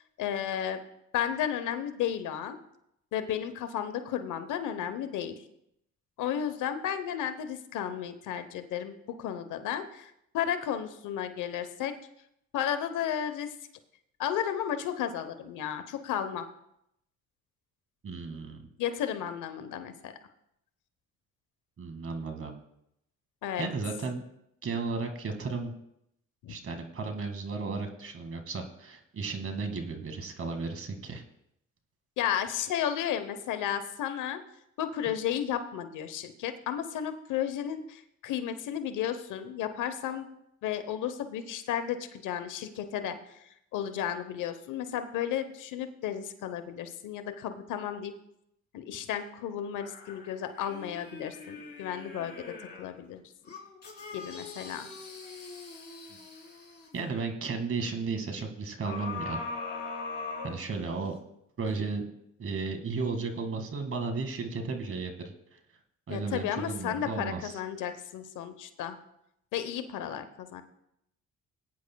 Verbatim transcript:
Ee, Benden önemli değil o an ve benim kafamda kurmamdan önemli değil. O yüzden ben genelde risk almayı tercih ederim bu konuda da. Para konusuna gelirsek, parada da risk alırım ama çok az alırım ya. Çok almam. Hmm, Yatırım anlamında mesela. hmm, anladım. Yani Evet. zaten genel olarak yatırım işte hani para mevzuları olarak düşünüyorum. Yoksa işinde ne gibi bir risk alabilirsin ki? Ya şey oluyor ya, mesela sana bu projeyi yapma diyor şirket ama sen o projenin kıymetini biliyorsun. Yaparsam ve olursa büyük işler de çıkacağını, şirkete de olacağını biliyorsun. Mesela böyle düşünüp de risk alabilirsin ya da kabul tamam deyip hani işten kovulma riskini göze almayabilirsin. Güvenli bölgede takılabilirsin gibi mesela. Yani ben kendi işim değilse çok risk almam ya. Hani şöyle o projenin e, iyi olacak olması bana değil şirkete bir şey getirir. O Ya yüzden benim tabii ama çok sen de umurumda para olmaz. kazanacaksın sonuçta ve iyi paralar kazan.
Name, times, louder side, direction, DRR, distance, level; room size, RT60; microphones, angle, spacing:
voice 1, 0.2-0.8 1.1-2.6 3.1-5.4 6.2-11.9 12.5-13.5 14.2-16.4 18.8-20.1 23.4-23.7 26.4-26.5 32.2-34.4 34.8-40.3 40.6-48.1 48.7-53.2 54.1-54.9 66.1-69.0 69.5-70.6, left 9 dB, 90° left, 9 dB, 1.0 m, -33 dB
voice 2, 18.0-18.7 21.8-22.5 23.6-24.2 24.6-25.7 26.5-31.2 56.1-56.2 56.9-59.4 60.4-61.2 61.6-62.1 62.4-65.3 66.1-67.5, right 4 dB, 45° right, 5 dB, 2.0 m, -34 dB
sound 1, 49.8-52.9 53.4-57.1 58.8-61.2 61.7-61.8, left 4 dB, 35° left, 3.9 m, -42 dB
20.0 x 9.4 x 2.3 m, 0.78 s
cardioid pair, 90°, 30 cm